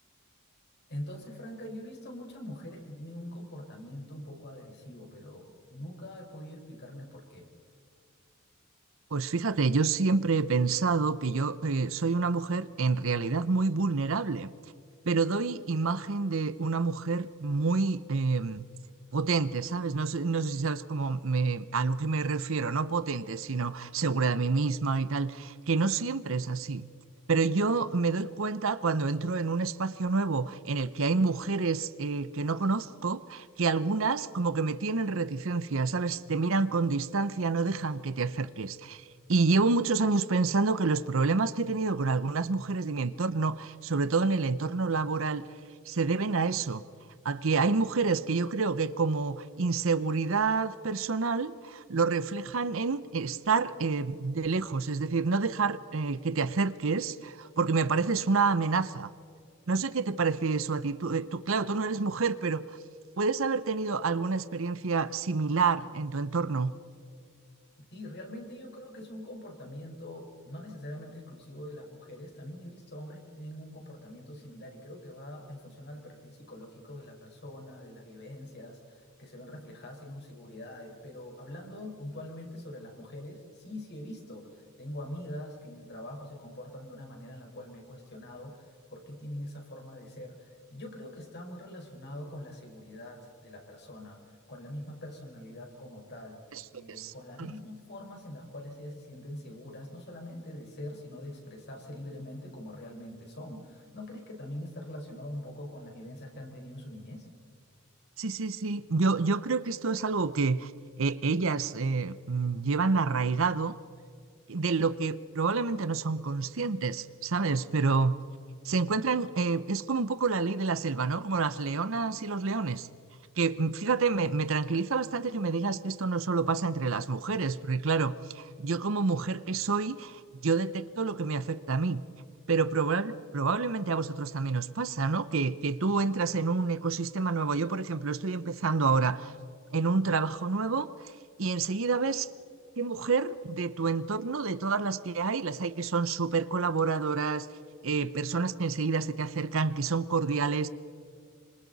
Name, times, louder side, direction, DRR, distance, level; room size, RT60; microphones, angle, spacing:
voice 1, 0.9-7.5 67.9-96.4 96.7-107.3, left 1 dB, 55° left, 1 dB, 4.7 m, -43 dB
voice 2, 9.1-14.5 15.0-18.6 19.1-26.9 27.3-45.4 45.9-46.8 47.2-59.1 59.7-62.6 63.2-66.7 96.5-96.6 96.9-97.1 97.4-97.5 108.2-110.7 111.0-113.7 114.5-118.1 118.6-122.9 123.4-132.0 132.5-139.3 139.7-140.9 141.4-142.3 142.8-147.5 147.8-150.7, right 4 dB, 65° right, 15 dB, 0.7 m, -28 dB
27.0 x 26.0 x 4.1 m, 2.3 s
head